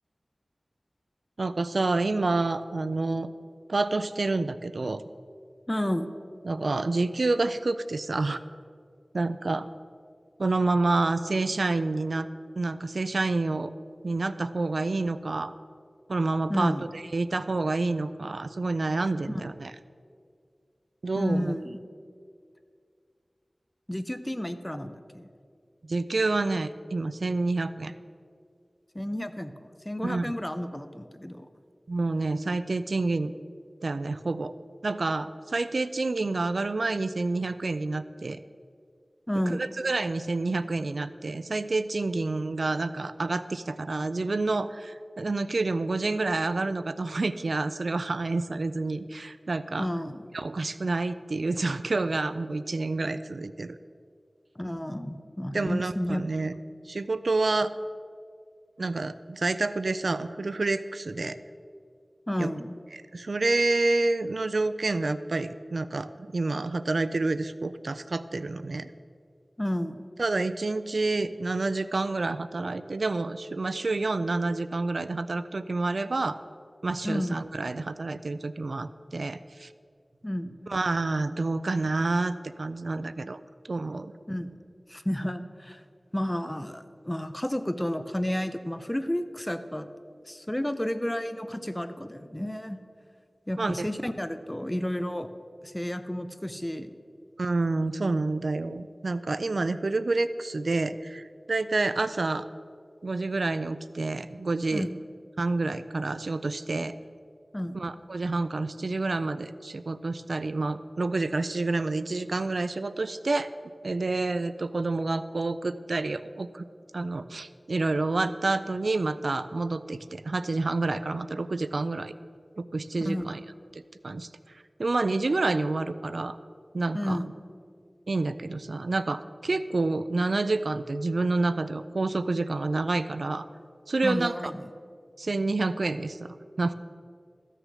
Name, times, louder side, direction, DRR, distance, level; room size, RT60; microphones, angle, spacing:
voice 1, 1.4-3.3 3.7-5.0 6.4-8.4 9.1-9.7 10.4-12.3 12.6-13.7 14.0-15.5 16.1-19.7 21.0-21.6 25.8-27.9 30.0-30.3 31.9-33.3 33.8-34.5 34.8-38.4 39.3-49.9 50.3-53.8 55.5-56.5 56.9-57.7 58.8-61.4 62.4-62.5 62.9-68.9 70.2-76.4 76.8-79.7 80.7-83.4 83.7-84.1 93.6-93.9 97.4-102.5 103.0-104.9 105.4-106.9 107.7-113.5 113.8-116.6 116.9-122.1 122.6-123.4 123.7-124.3 124.8-126.4 126.7-127.2 128.1-133.5 133.9-134.5 135.2-136.7, right 3 dB, 90° right, 13 dB, 0.4 m, -28 dB
voice 2, 5.7-6.2 16.5-16.8 21.1-21.8 23.9-25.3 28.9-29.5 29.8-31.5 39.3-39.7 49.8-50.3 54.5-56.2 62.3-62.7 69.6-70.1 77.0-77.4 80.2-80.7 84.3-84.6 84.9-85.8 86.1-89.9 90.3-92.8 93.5-95.3 95.6-96.9 104.7-104.9 107.5-107.7 123.0-123.2 126.9-127.3 134.0-134.6, left 1 dB, 15° left, 10 dB, 0.7 m, -31 dB
14.5 x 6.6 x 6.2 m, 2.2 s
wide cardioid pair, 45°, 0 cm